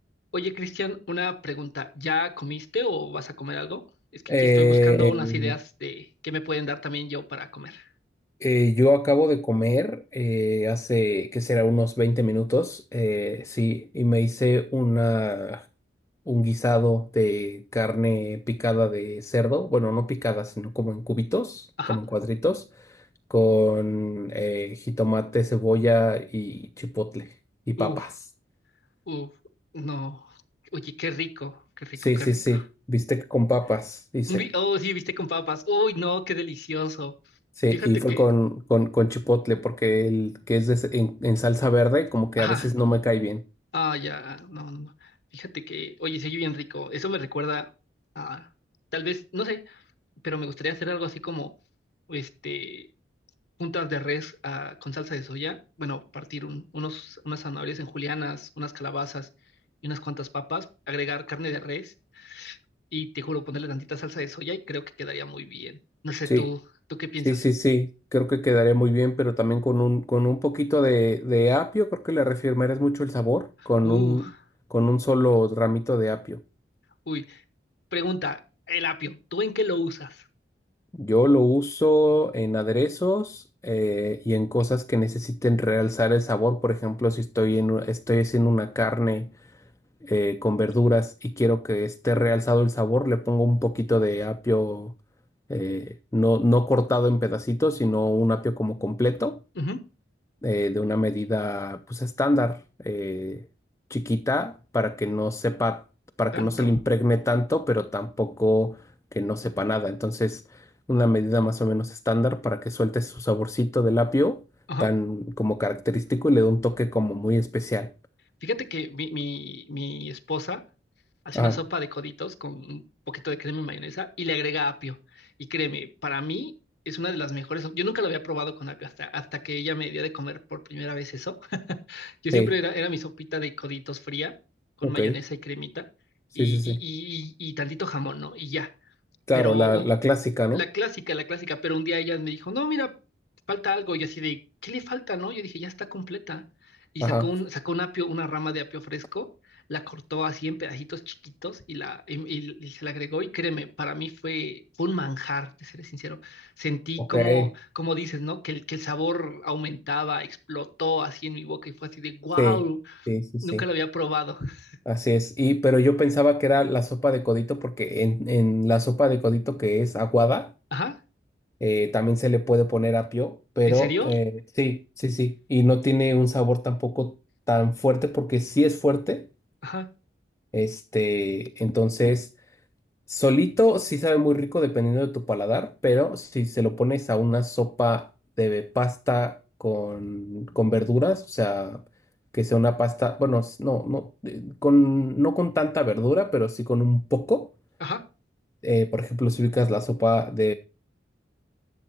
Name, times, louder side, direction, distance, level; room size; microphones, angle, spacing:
voice 1, 0.3-3.8 4.1-7.9 21.8-22.0 27.8-28.1 29.1-29.3 29.7-30.4 30.7-32.6 34.3-37.1 37.7-38.3 42.4-42.7 43.7-47.7 48.1-48.5 48.9-49.8 50.2-51.5 52.1-52.9 53.6-59.3 59.8-62.6 62.9-65.8 66.0-66.6 67.0-67.4 73.8-74.4 77.1-77.4 77.9-78.4 78.7-80.2 99.6-99.8 106.3-106.7 114.7-114.9 118.4-120.6 121.2-126.5 126.9-134.3 134.8-135.8 136.3-138.7 139.3-139.8 140.5-142.9 143.5-146.4 146.9-157.5 157.7-162.8 163.4-164.8 170.7-170.9 173.7-174.1 179.6-179.9 197.8-198.0, left 3 dB, 60° left, 0.9 m, -31 dB
voice 2, 4.3-5.5 8.4-15.6 16.3-22.9 23.3-27.3 27.7-28.1 31.9-32.6 32.9-34.3 37.6-43.4 66.3-66.5 67.2-74.2 74.7-76.4 80.9-89.3 90.0-94.9 95.5-99.4 100.4-103.4 103.9-105.8 106.2-108.8 109.1-114.4 114.8-117.9 121.3-121.6 132.3-132.5 134.8-135.2 136.3-136.8 139.3-140.6 147.0-147.3 157.0-157.5 162.4-162.6 163.1-163.6 164.9-170.5 171.6-177.1 177.5-179.2 180.5-182.3 183.1-188.1 188.4-191.8 192.3-197.5 198.6-200.5, left 1 dB, 15° left, 0.4 m, -23 dB
12.0 x 7.2 x 4.2 m
head